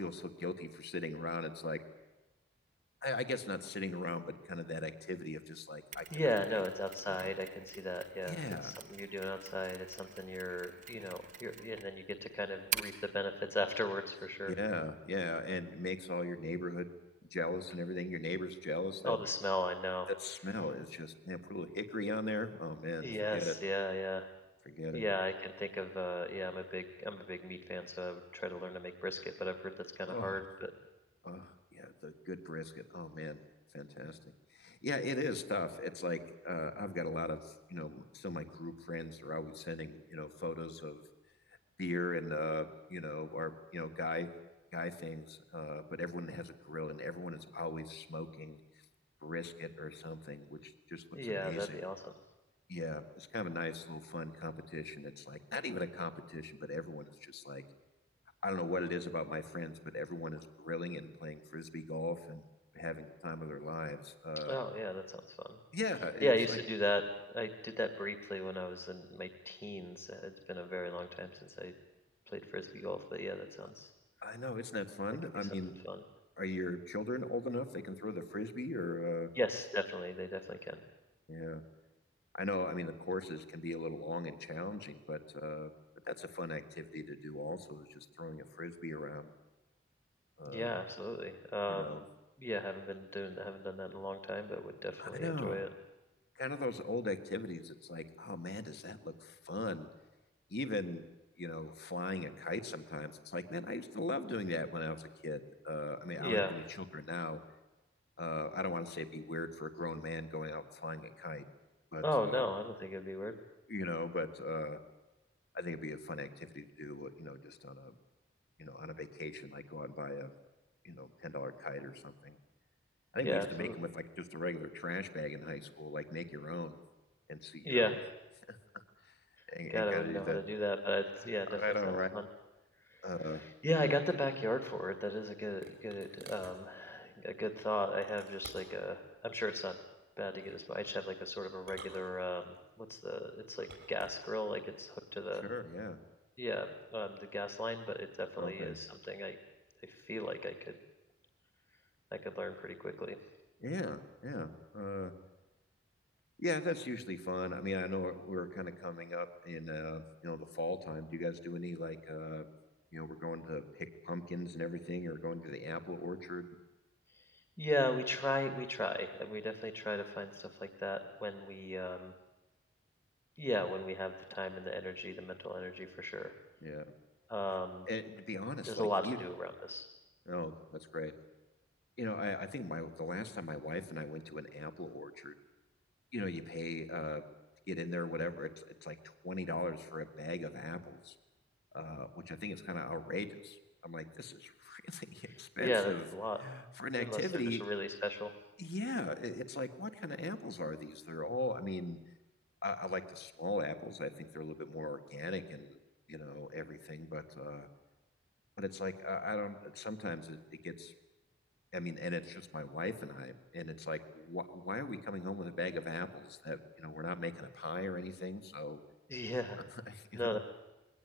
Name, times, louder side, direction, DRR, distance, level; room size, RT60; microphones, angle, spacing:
voice 1, 0.0-1.8 3.0-6.6 7.2-7.3 8.3-8.8 14.5-16.9 17.3-19.2 20.2-23.5 24.6-25.0 30.0-30.4 31.2-33.4 33.7-41.0 41.8-44.3 44.7-48.6 49.2-51.9 52.7-57.6 58.4-62.5 62.7-64.6 65.7-66.6 74.2-75.7 76.4-79.3 81.3-81.6 82.3-85.7 86.0-89.3 90.4-90.7 91.7-92.0 95.0-95.6 96.3-99.9 100.5-101.0 101.4-107.4 108.2-111.4 111.9-112.5 113.7-114.8 115.5-118.0 118.6-120.3 120.8-122.4 123.1-126.8 127.3-128.0 128.5-128.6 129.5-130.4 131.5-132.1 133.0-133.4 133.8-133.9 145.4-146.0 148.4-148.8 153.6-155.1 156.4-162.5 162.9-166.5 176.6-176.8 177.9-179.2 180.3-181.1 182.0-185.3 186.1-187.2 187.7-189.0 189.2-191.1 191.7-196.0 196.4-197.6 198.6-202.0 202.6-205.8 206.1-207.7 208.6-210.4 210.6-210.9 211.7-218.8 219.9-220.4, left 2 dB, 65° left, 10 dB, 1.6 m, -39 dB
Mechanisms, 5.9-13.1, right 9 dB, 45° right, 1.3 m, -46 dB
voice 2, 6.1-14.5 19.0-20.1 23.0-24.3 24.9-30.7 51.1-52.0 64.5-65.6 66.2-67.0 67.3-71.7 72.3-73.9 75.4-75.5 75.8-76.0 79.4-80.8 90.5-92.0 92.4-95.7 106.2-106.6 112.0-113.3 123.2-123.8 127.6-128.1 129.7-132.3 132.9-139.8 140.2-145.5 146.4-149.4 149.8-150.8 152.2-153.2 167.1-167.2 167.6-172.1 173.4-176.3 177.3-177.9 178.6-179.9 195.6-196.4 197.0-198.3 219.1-219.6 220.2-220.4, left 1 dB, 15° left, 8 dB, 1.8 m, -37 dB
sound 1, 134.8-136.6 138.0-138.8 140.2-140.6 141.5-142.6 143.4-144.2, right 3 dB, 65° right, 5.1 m, -53 dB
22.5 x 17.5 x 9.5 m, 1.0 s
head